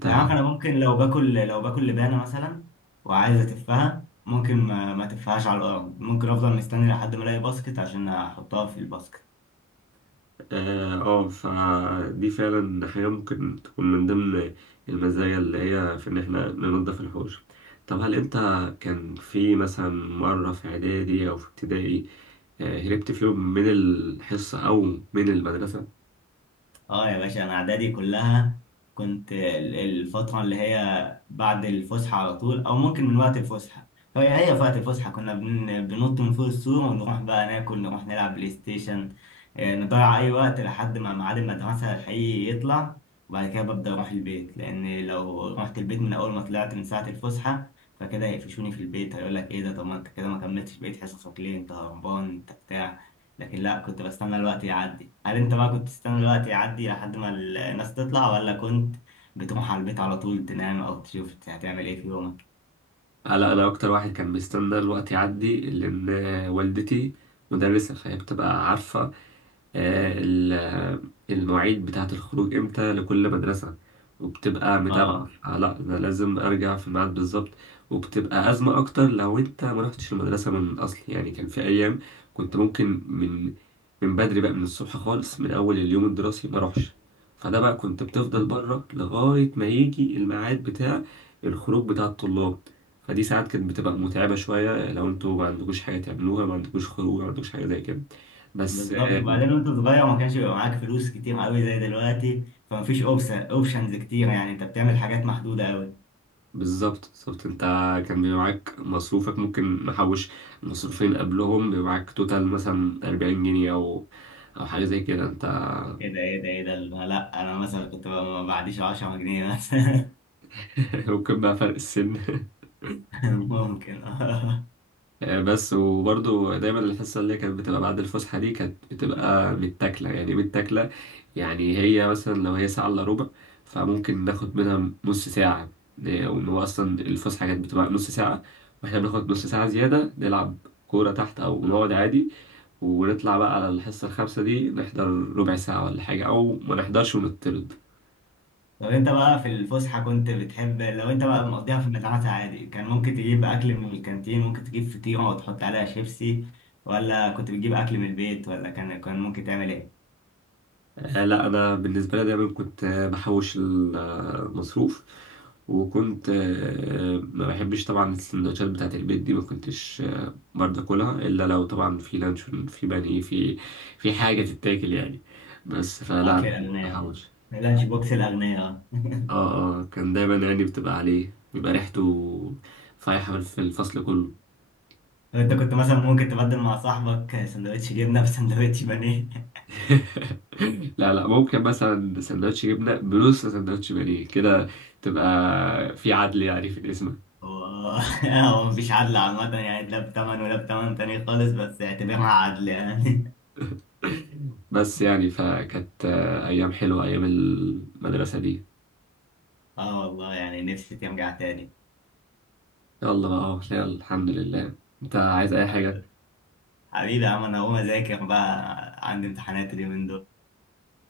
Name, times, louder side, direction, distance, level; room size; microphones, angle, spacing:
voice 1, 0.0-2.7 3.0-9.1 26.9-28.6 29.0-33.8 34.1-43.0 43.3-47.7 48.0-53.0 53.4-59.0 59.4-62.4 74.9-75.2 88.3-88.5 98.7-106.0 116.0-120.1 123.1-124.6 129.2-129.3 148.8-156.5 156.9-159.9 176.2-177.0 177.5-179.3 185.3-189.5 197.4-203.3 209.8-211.7 216.9-220.2, left 3 dB, 70° left, 0.8 m, -25 dB
voice 2, 10.5-14.5 14.9-22.2 22.6-25.8 63.2-67.1 67.5-69.2 69.7-71.0 71.3-73.7 74.2-83.5 84.0-86.9 87.4-92.6 93.1-99.4 106.5-107.0 107.3-116.0 120.5-122.4 122.8-123.0 125.2-128.7 129.0-133.3 133.7-135.7 136.0-140.5 140.9-147.7 161.0-176.5 176.8-177.3 179.3-184.3 189.7-197.2 203.6-203.8 204.0-208.6 213.0-214.7 215.1-215.9, right 2 dB, 70° right, 1.0 m, -24 dB
2.8 x 2.7 x 2.6 m
head